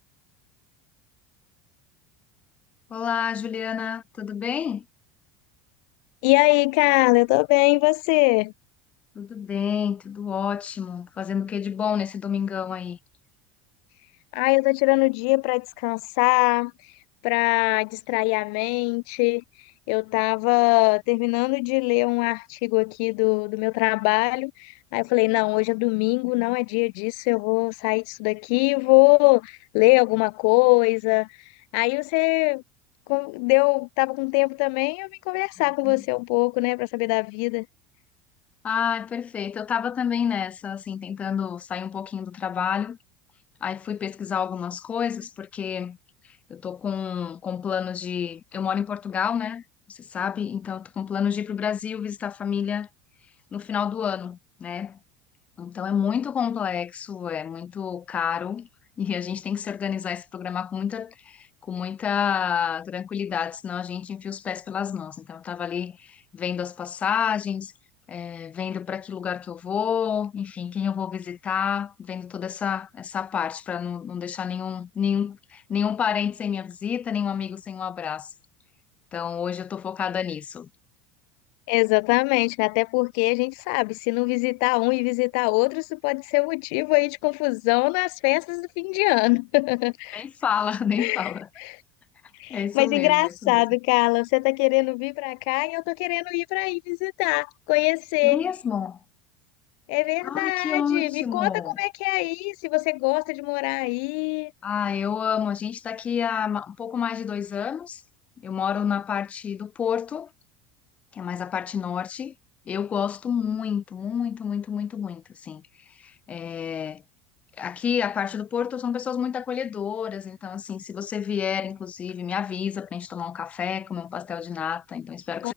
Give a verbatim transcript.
Olá, Juliana, tudo bem? E aí, Carla, eu tô bem, e você? Tudo bem, tudo ótimo. Fazendo o que de bom nesse domingão aí? Ah, eu tô tirando o dia pra descansar, pra distrair a mente. Eu tava terminando de ler um artigo aqui do, do meu trabalho. Aí eu falei, não, hoje é domingo, não é dia disso, eu vou sair disso daqui, vou ler alguma coisa. Aí você com- deu, tava com tempo também, eu vim conversar com você um pouco, né, pra saber da vida. Ah, perfeito. Eu tava também nessa, assim, tentando sair um pouquinho do trabalho. Aí fui pesquisar algumas coisas, porque eu tô com, com planos de. Eu moro em Portugal, né? Você sabe? Então, eu tô com planos de ir pro Brasil visitar a família no final do ano, né? Então, é muito complexo, é muito caro, e a gente tem que se organizar e se programar com muita com muita tranquilidade, senão a gente enfia os pés pelas mãos. Então, eu estava ali vendo as passagens, é, vendo para que lugar que eu vou, enfim, quem eu vou visitar, vendo toda essa, essa parte, para não, não deixar nenhum, nenhum, nenhum parente sem minha visita, nenhum amigo sem um abraço. Então, hoje eu estou focada nisso. Exatamente, né? Até porque a gente sabe, se não visitar um e visitar outro, isso pode ser motivo aí de confusão nas festas do fim de ano. Nem fala, nem fala. É isso Mas mesmo, é isso mesmo. engraçado, Carla, você tá querendo vir pra cá e eu tô querendo ir pra aí visitar, conhecer. Mesmo? É Ai, que verdade. Me conta como ótimo! é que é aí, se você gosta de morar aí. Ah, eu amo. A gente está aqui há ma- um pouco mais de dois anos. Eu moro na parte do Porto, que é mais a parte norte. Eu gosto muito, muito, muito, muito, muito, assim. É, aqui, a parte do Porto, são pessoas muito acolhedoras. Então, assim, se você vier, inclusive, me avisa para a gente tomar um café, comer um pastel de nata. Então, espero que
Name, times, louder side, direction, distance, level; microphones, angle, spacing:
voice 1, 2.9-4.8 9.1-13.0 35.8-36.0 38.6-43.0 43.6-46.0 46.5-49.6 49.9-52.9 53.5-55.0 55.6-58.7 59.0-67.7 68.1-78.3 79.1-80.7 90.1-91.5 92.5-93.6 98.2-99.0 100.2-101.8 104.6-108.0 108.4-110.3 111.1-112.3 112.7-115.6 116.0-117.0 117.6-125.5, left 8 dB, 35° left, 4.9 m, -29 dB
voice 2, 6.2-8.5 14.3-17.0 17.2-32.6 33.1-37.6 81.7-90.2 91.0-91.3 91.6-91.8 92.3-98.4 99.9-104.5 125.4-125.5, left 37 dB, 75° left, 1.3 m, -22 dB
supercardioid pair, 100°, 4 cm